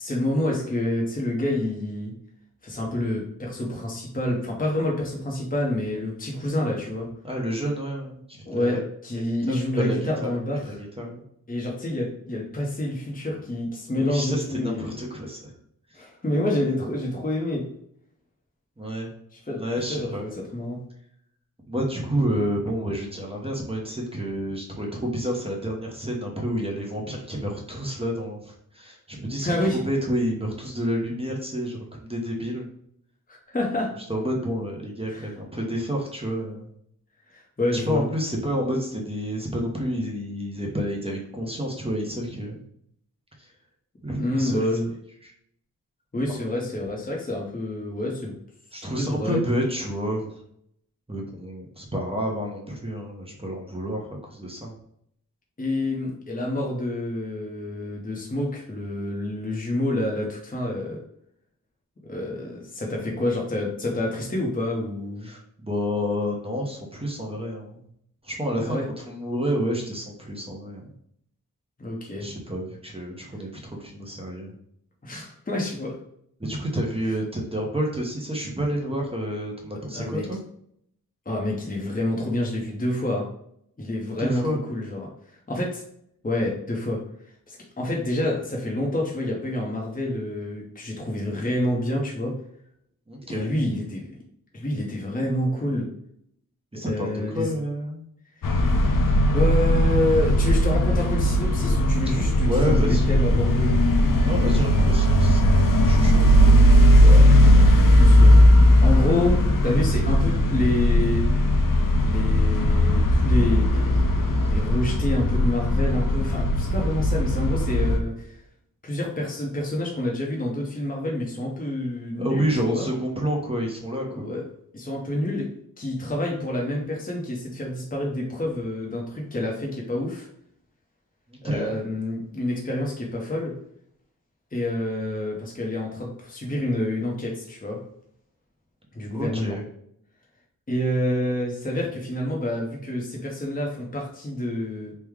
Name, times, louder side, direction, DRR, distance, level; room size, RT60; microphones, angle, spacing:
voice 1, 0.0-2.1 2.6-7.1 8.4-10.8 11.5-15.0 15.9-17.7 19.5-20.8 29.4-29.8 33.3-33.9 35.1-35.3 37.3-38.0 44.2-44.9 46.1-48.3 49.0-49.4 55.6-61.0 62.0-65.3 68.6-68.9 71.8-72.3 75.0-76.0 79.9-80.3 81.3-83.3 83.8-85.1 85.5-85.8 86.2-87.0 87.5-92.4 93.3-94.1 94.5-95.9 96.8-97.5 98.4-103.7 107.0-108.4 108.8-111.3 112.0-118.4 118.8-122.9 124.1-124.4 124.7-125.5 125.8-130.3 131.4-133.5 134.5-137.8 138.9-139.6 140.7-144.9, left 1 dB, 25° left, -2 dB, 0.8 m, -28 dB
voice 2, 7.2-8.8 9.1-11.2 13.9-15.5 18.8-19.1 19.5-20.2 21.7-29.5 29.8-32.7 34.1-36.7 37.7-42.6 44.0-44.6 45.2-45.3 48.7-50.3 51.1-54.8 65.2-67.8 68.2-68.8 69.1-70.9 72.2-74.5 76.4-80.4 84.2-84.6 93.1-93.5 96.7-98.1 102.1-103.1 104.2-105.5 105.9-106.3 122.2-124.4 131.3-131.8 139.1-139.6, equal, 15° right, -1 dB, 0.8 m, -29 dB
sound 1, 98.4-118.0, equal, 65° left, 0.5 m, -18 dB
3.2 x 2.2 x 3.5 m, 0.70 s
wide cardioid pair, 70°, 35 cm